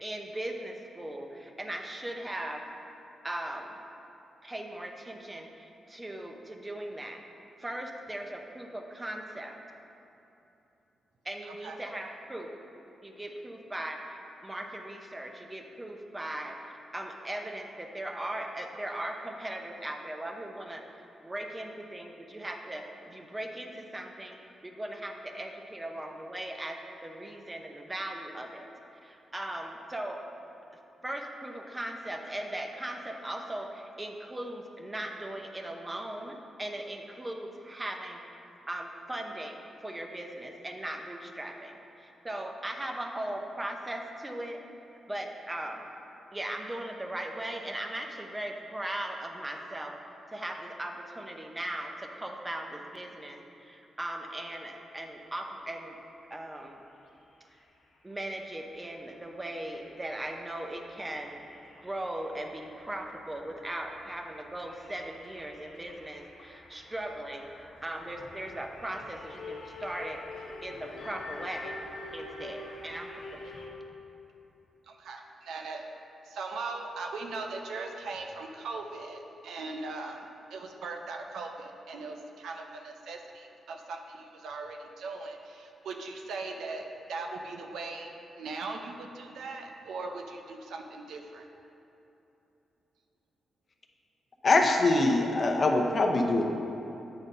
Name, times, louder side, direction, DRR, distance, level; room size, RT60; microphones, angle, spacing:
voice 1, 0.0-2.7 3.2-3.8 4.4-7.2 7.6-9.6 11.2-12.5 13.0-20.8 21.2-28.7 29.0-30.2 31.0-38.2 38.7-44.6 45.1-45.9 46.3-49.9 50.3-56.0 56.3-56.8 58.0-61.4 61.8-67.5 67.8-70.3 70.6-71.8 72.1-73.5, right 1 dB, 15° right, 3 dB, 0.8 m, -38 dB
sound 1, 58.6-58.7 59.1-59.3 59.6-59.8 60.1-73.7, left 2 dB, 75° left, 1.1 m, -46 dB
voice 2, 74.9-75.8 76.2-80.3 80.5-86.8 87.1-88.1 88.4-91.5, right 3 dB, 85° right, 3 dB, 0.6 m, -39 dB
voice 3, 94.4-96.4, left 2 dB, 45° left, 3 dB, 0.7 m, -23 dB
8.5 x 3.9 x 5.4 m, 2.9 s
cardioid pair, 85°, 0 cm